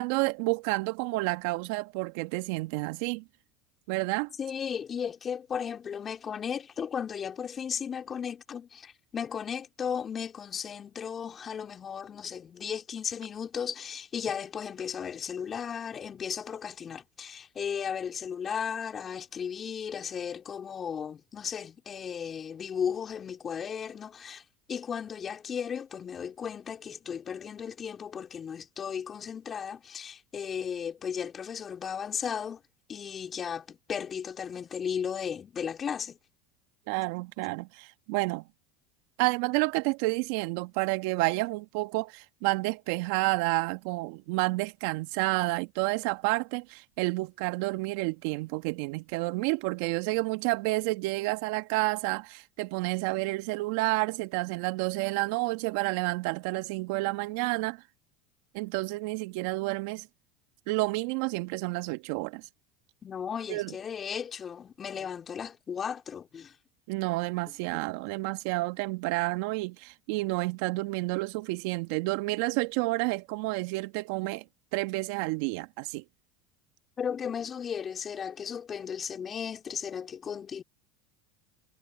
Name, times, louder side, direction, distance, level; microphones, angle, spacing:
voice 1, 0.0-3.2 3.9-4.3 36.9-38.4 39.2-57.8 58.5-60.1 60.7-62.4 63.5-63.7 66.9-74.4 74.7-76.0, right 23 dB, 70° right, 1.8 m, -30 dB
voice 2, 4.4-24.4 24.7-32.6 32.9-36.2 63.0-66.5 77.0-80.6, left 7 dB, 35° left, 4.2 m, -35 dB
hypercardioid pair, 85°, 0 cm